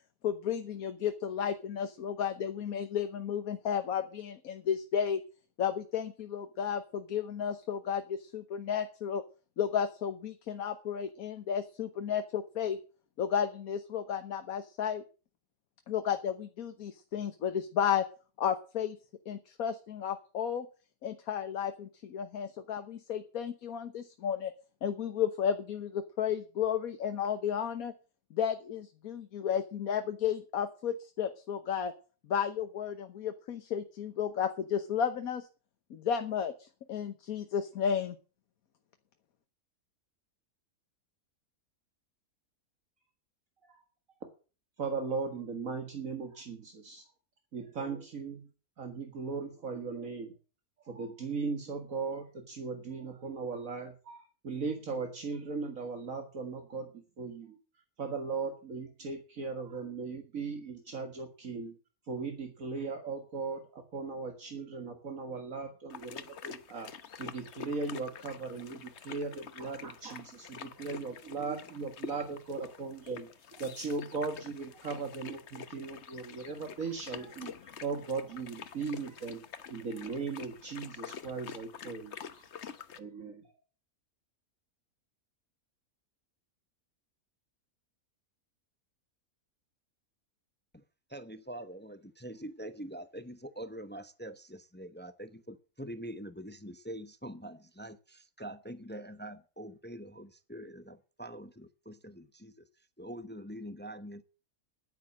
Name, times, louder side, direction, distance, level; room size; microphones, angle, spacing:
voice 1, 0.2-5.2 5.6-9.2 9.6-12.8 13.2-15.0 15.9-18.1 18.4-19.0 19.3-20.7 21.0-24.5 24.8-27.9 28.3-31.9 32.3-35.5 35.9-38.2, left 8 dB, 75° left, 1.5 m, -33 dB
voice 2, 44.8-47.0 47.5-48.5 48.8-50.3 50.8-56.9 57.2-57.6 58.0-61.7 62.1-73.3 73.6-79.4 79.7-83.4, right 4 dB, 65° right, 2.3 m, -38 dB
sound 1, 65.9-83.0, left 7 dB, 55° left, 1.1 m, -47 dB
voice 3, 91.1-102.7 103.0-104.2, right 1 dB, 10° left, 0.5 m, -44 dB
10.5 x 10.0 x 7.4 m
omnidirectional pair, 1.5 m